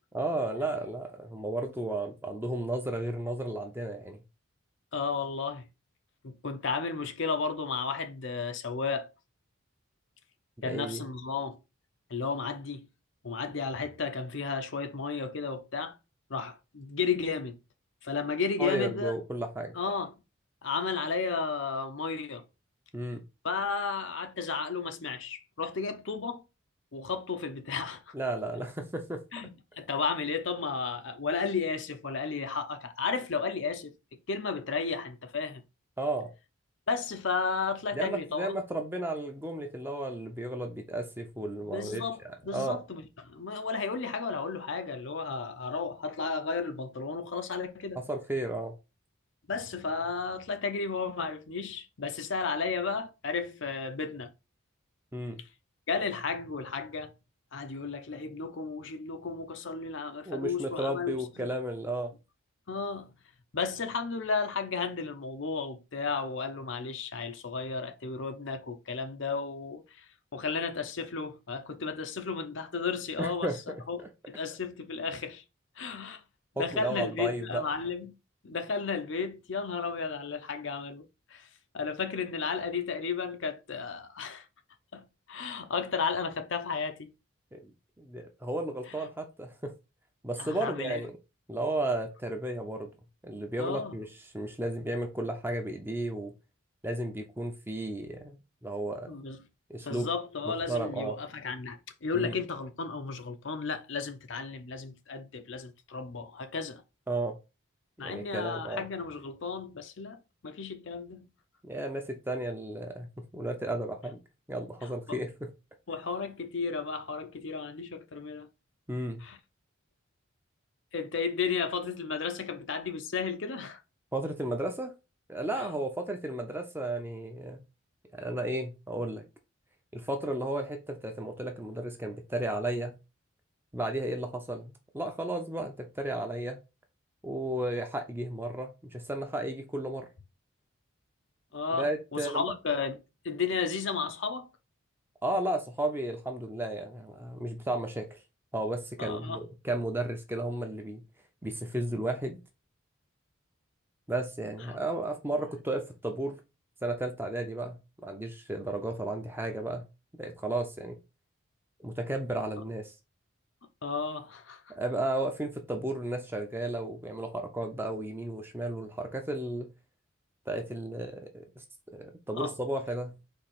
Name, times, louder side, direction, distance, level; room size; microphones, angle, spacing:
voice 1, 0.1-4.2 10.6-11.0 18.6-19.8 22.9-23.2 28.1-29.2 36.0-36.3 37.9-42.0 42.5-42.8 48.1-48.8 55.1-55.4 60.3-62.1 73.2-74.1 76.6-77.6 87.5-89.7 90.2-91.2 91.5-92.9 93.2-94.1 94.3-96.3 96.8-99.2 99.7-100.1 100.5-101.2 102.1-102.3 107.1-107.4 108.0-108.8 111.6-114.2 114.5-115.5 118.9-119.2 124.1-124.9 125.3-127.6 128.1-129.2 129.9-133.0 133.7-136.6 137.2-140.1 141.7-142.5 145.2-148.2 148.5-151.0 151.4-152.4 154.1-156.4 156.8-159.9 160.1-161.0 161.8-162.9 164.8-169.7 170.5-171.6 171.9-173.2, right 1 dB, 10° right, 0.7 m, -33 dB
voice 2, 4.9-5.6 6.2-9.1 10.6-11.6 12.1-12.9 13.2-16.0 16.3-17.6 18.0-19.1 19.7-20.2 20.6-22.4 23.4-26.4 26.9-28.1 29.3-29.5 29.8-33.9 34.3-35.6 36.9-38.6 41.7-48.0 49.5-54.3 55.9-57.1 57.5-61.5 62.7-63.1 63.5-70.0 70.3-73.5 73.9-74.0 74.3-75.4 75.8-76.2 76.6-78.1 78.4-81.5 81.7-84.5 84.9-87.1 90.4-91.0 93.6-93.9 99.1-99.4 99.8-106.8 108.0-111.3 115.1-115.2 115.9-118.5 119.2-119.4 120.9-123.8 125.6-125.7 141.5-143.0 143.2-144.5 149.0-149.4 154.7-154.8 163.8-164.7 172.4-172.5, left 5 dB, 65° left, 0.6 m, -33 dB
4.3 x 2.9 x 4.3 m
head